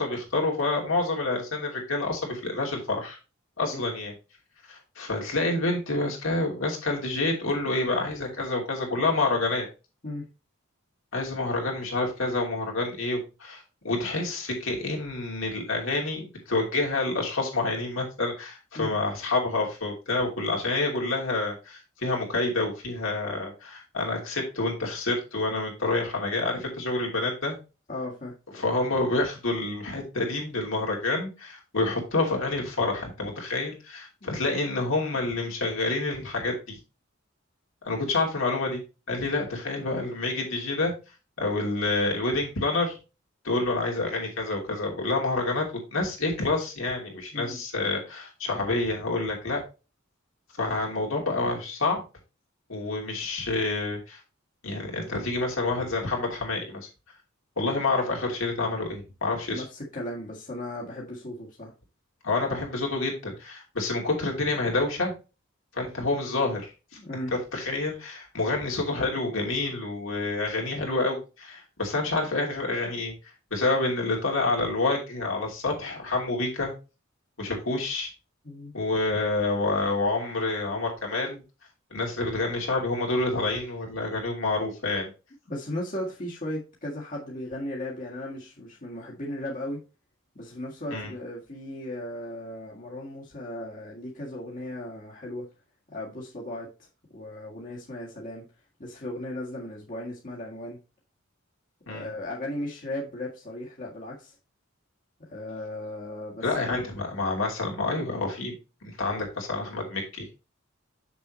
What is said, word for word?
بيختاروا، فمعظم العرسان الرجاله اصلا ما بيفلقلهاش الفرح اصلا يعني. فتلاقي البنت ماسكه ماسكه الدي جي تقول له ايه بقى، عايزه كذا وكذا، كلها مهرجانات، مم. عايزه مهرجان مش عارف كذا ومهرجان ايه، وتحس كأن الأغاني بتوجهها لأشخاص معينين مثلا في مم. مع أصحابها في بتاع وكل، عشان هي كلها فيها مكايدة وفيها أنا كسبت وأنت خسرت وأنا أنت رايح أنا جاي، عارف أنت شغل البنات ده. اه فاهم. فهم بياخدوا الحتة دي من المهرجان ويحطوها في أغاني الفرح، أنت متخيل؟ فتلاقي إن هم اللي مشغلين الحاجات دي. أنا ما كنتش عارف المعلومة دي، قال لي لا تخيل بقى لما يجي الدي جي ده أو الويدنج بلانر تقول له انا عايز اغاني كذا وكذا، كلها مهرجانات وناس ايه كلاس يعني، مش مم. ناس آه، شعبيه هقول لك لا. فالموضوع بقى مش صعب ومش آه، يعني انت هتيجي مثلا واحد زي محمد حماقي مثلا، والله ما اعرف اخر شريط عمله ايه، ما اعرفش اسمه. نفس الكلام، بس انا بحب صوته بصراحة. او انا بحب صوته جدا، بس من كتر الدنيا ما هي دوشه، فانت هو مش ظاهر. انت مم. تتخيل مغني صوته حلو وجميل واغانيه حلوه قوي، بس انا مش عارف اخر اغاني ايه، بسبب ان اللي طالع على الوجه على السطح حمو بيكا وشاكوش مم. و... و... وعمر عمر كمال، الناس اللي بتغني شعبي هم دول اللي طالعين واللي اغانيهم معروفه يعني. بس في نفس الوقت في شوية كذا حد بيغني راب، يعني انا مش مش من محبين الراب قوي، بس في نفس الوقت مم. ب- في آه، مروان موسى ليه كذا اغنية حلوة. آه، بوصلة ضاعت، واغنية اسمها يا سلام. لسه في اغنية نازلة من اسبوعين اسمها العنوان. مم. آه، اغاني مش راب راب صريح، لا بالعكس. آه، لا بس يعني انت مع, مع مثلا مع ايوه، هو في انت عندك مثلا احمد مكي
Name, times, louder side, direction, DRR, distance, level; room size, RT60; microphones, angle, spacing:
voice 1, 0.0-3.2 3.6-4.1 4.7-9.7 11.1-27.6 28.5-36.8 37.8-38.8 39.1-40.9 41.4-43.0 43.4-49.6 50.6-52.0 52.7-54.2 54.6-56.9 57.6-59.6 62.2-65.1 65.7-66.7 67.5-73.1 73.5-76.7 77.4-78.1 78.7-81.4 81.9-85.1 90.9-91.1 101.9-102.1 106.4-108.5 108.8-110.3, left 2 dB, 70° left, 0 dB, 2.9 m, -28 dB
voice 2, 27.9-28.3 34.2-34.4 47.3-47.6 59.5-61.7 67.0-67.3 78.4-78.7 85.5-89.8 90.4-95.5 95.9-96.7 97.1-98.4 98.8-100.8 101.9-104.4 105.3-106.8, left 1 dB, 40° left, -4 dB, 1.9 m, -36 dB
6.9 x 6.9 x 3.1 m, 0.30 s
head